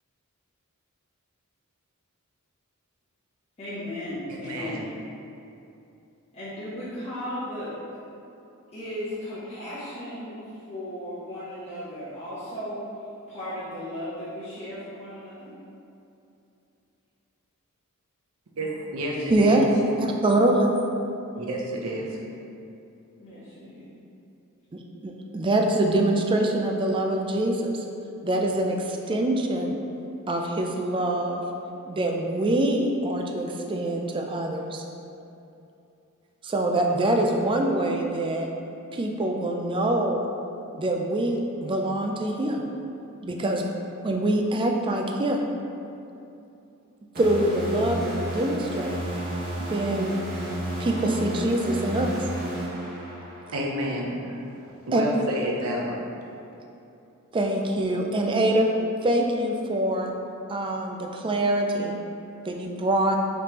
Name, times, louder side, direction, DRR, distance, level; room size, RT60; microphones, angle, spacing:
voice 1, 3.6-4.8 6.3-7.7 8.7-15.5 21.3-22.3 23.2-24.0 43.3-43.5, left 1 dB, 30° left, -13 dB, 0.9 m, -36 dB
voice 2, 4.3-4.8 18.6-19.7 21.4-22.2 53.5-56.0, equal, 70° right, -1 dB, 0.7 m, -30 dB
voice 3, 19.3-19.6 20.0-20.7 24.7-27.8 28.2-29.8 30.3-31.4 31.9-34.8 36.4-38.5 38.9-40.3 40.7-42.6 43.2-43.6 44.0-45.5 47.2-49.0 49.6-50.1 50.8-52.1 54.9-55.0 57.3-58.7 59.0-60.1 60.5-61.9 62.5-63.2, right 1 dB, 25° right, 2 dB, 0.3 m, -24 dB
sound 1, 47.1-53.6, right 1 dB, 45° right, 1.1 m, -32 dB
5.0 x 3.3 x 2.9 m, 2.8 s
head